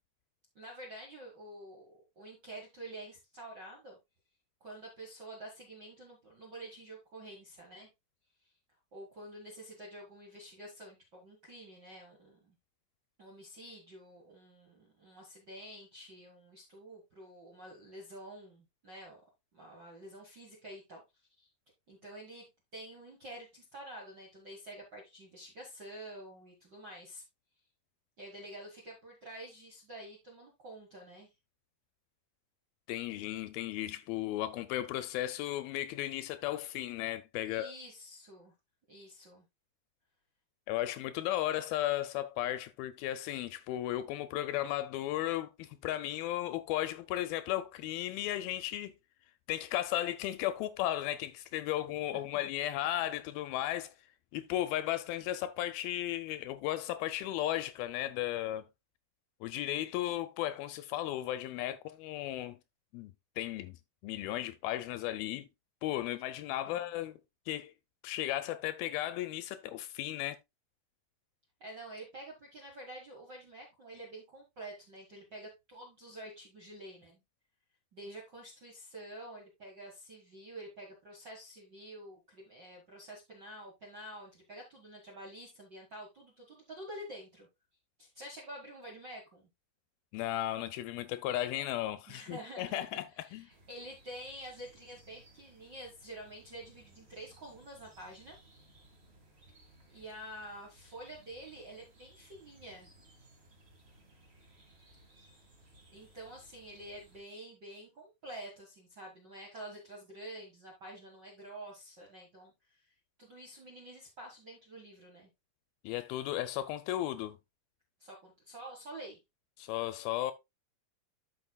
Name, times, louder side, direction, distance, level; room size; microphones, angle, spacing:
voice 1, 0.5-4.0 4.6-7.9 8.4-8.5 8.9-12.5 13.2-19.2 19.5-21.0 21.4-21.5 21.9-22.5 22.7-27.2 28.2-31.3 37.5-38.5 38.9-39.4 52.3-52.4 66.6-66.9 71.6-77.2 77.9-87.5 88.0-89.5 92.1-98.4 99.9-102.9 105.9-115.3 118.0-119.2, right 1 dB, 55° right, 1.2 m, -48 dB
voice 2, 32.9-37.7 40.7-48.9 49.5-53.9 54.3-58.7 59.4-62.6 62.9-63.8 64.0-65.5 65.8-67.2 67.5-67.7 68.0-70.4 90.1-93.4 115.8-117.4 119.6-120.3, left 13 dB, 80° left, 2.2 m, -35 dB
sound 1, 93.5-107.2, right 1 dB, 85° right, 0.5 m, -61 dB
12.5 x 5.5 x 2.2 m
omnidirectional pair, 4.5 m